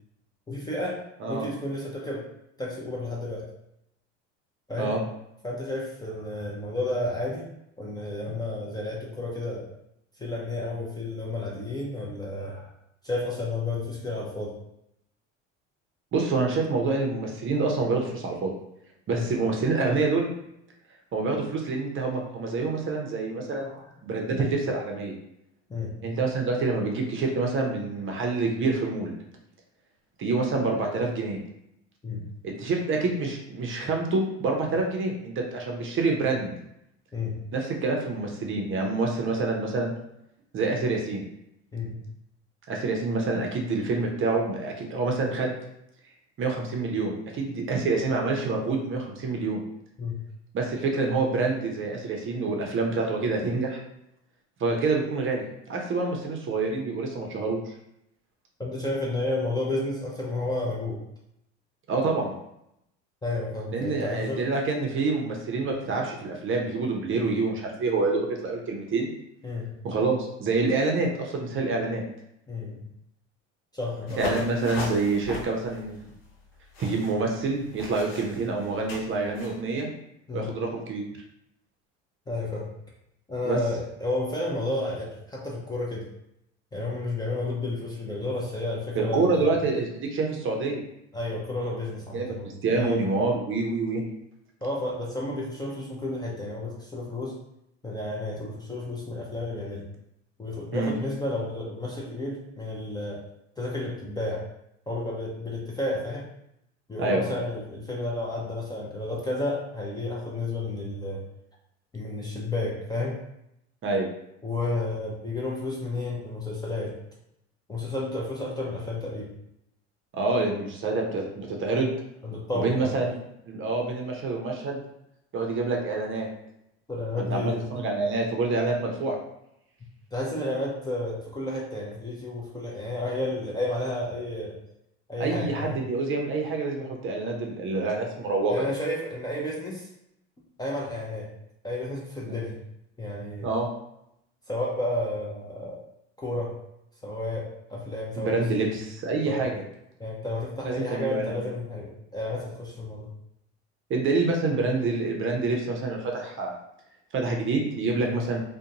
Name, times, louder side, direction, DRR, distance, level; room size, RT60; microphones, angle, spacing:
voice 1, 0.5-2.3 2.6-3.5 4.7-4.9 5.4-7.5 7.8-9.7 10.2-12.7 13.0-14.6 19.1-19.3 23.6-23.8 25.7-25.9 32.0-32.3 37.1-37.4 41.7-42.0 50.0-50.2 58.6-61.0 63.2-64.4 69.4-69.7 72.5-72.8 73.7-74.4 80.3-80.5 82.3-82.7 83.3-86.1 86.7-89.5 91.1-93.3 94.6-97.3 97.8-99.8 100.4-103.2 103.6-104.4 104.9-106.3 106.9-111.2 111.9-113.2 114.4-116.9 117.7-119.3 122.2-123.0 126.9-127.7 130.1-134.6 135.1-135.8 138.5-139.9 140.6-141.3 141.6-142.6 143.0-143.5 144.5-145.8 146.2-146.6 147.0-148.7 149.3-149.5 150.0-153.1 158.0-158.2, left 2 dB, 10° left, -4 dB, 0.5 m, -31 dB
voice 2, 16.1-18.5 19.1-20.3 21.1-23.7 24.0-25.1 26.0-29.1 30.2-31.4 32.4-36.5 37.5-39.9 40.5-41.2 42.7-45.5 46.4-49.6 50.5-53.8 54.6-57.7 61.9-62.3 63.7-69.1 69.8-72.0 74.2-76.0 76.8-79.9 80.3-81.0 83.4-83.6 88.9-90.8 92.1-94.0 100.7-100.9 107.0-107.4 113.8-114.1 120.1-121.9 122.5-123.2 123.4-124.8 125.3-126.3 127.2-129.2 135.2-138.7 142.3-142.4 143.4-143.7 148.2-149.5 150.6-151.4 153.9-156.5 157.1-158.4, right 3 dB, 35° right, 1 dB, 0.6 m, -27 dB
sound 1, 74.1-79.6, left 1 dB, 60° left, 1.2 m, -38 dB
2.5 x 2.1 x 2.8 m, 0.79 s
hypercardioid pair, 75°, 37 cm